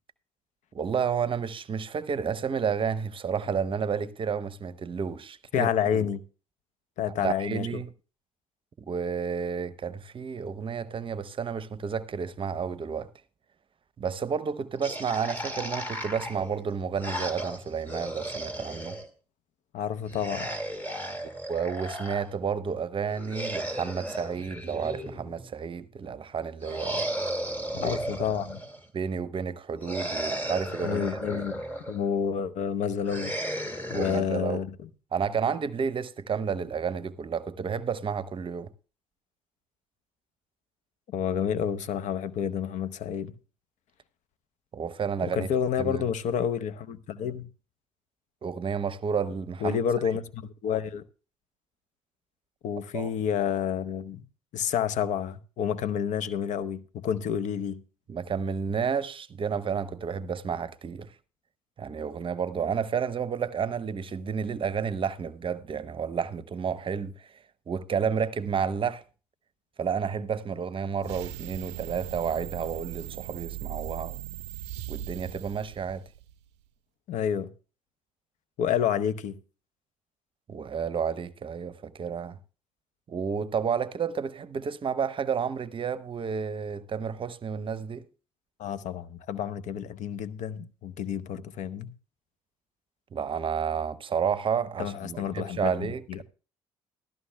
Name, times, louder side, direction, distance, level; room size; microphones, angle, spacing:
voice 1, 0.7-6.1 7.2-7.9 8.9-13.1 14.0-19.0 21.2-27.1 27.8-28.0 28.9-31.4 33.9-34.6 35.1-38.7 44.7-45.5 45.8-46.0 48.4-49.8 52.9-53.1 58.1-61.1 61.8-67.3 67.7-69.0 69.8-74.2 74.9-76.0 80.5-82.4 83.1-88.0 93.1-96.2, right 6 dB, 40° right, 0.7 m, -31 dB
voice 2, 5.5-6.2 7.0-7.8 19.7-20.5 27.7-28.6 30.8-31.6 31.9-33.3 33.9-34.9 41.1-43.3 45.2-47.5 49.6-51.0 52.6-54.2 54.5-57.8 77.1-77.5 78.6-79.4 88.6-91.9 94.8-96.2, left 8 dB, 60° left, 0.7 m, -29 dB
sound 1, 14.8-19.1 20.1-22.3 23.1-25.5 26.6-28.8 29.8-32.0 33.0-34.2, right 1 dB, 15° left, 2.1 m, -35 dB
sound 2, 71.0-76.4, right 12 dB, 90° right, 0.4 m, -39 dB
15.0 x 12.5 x 2.2 m
hypercardioid pair, 55°, 14 cm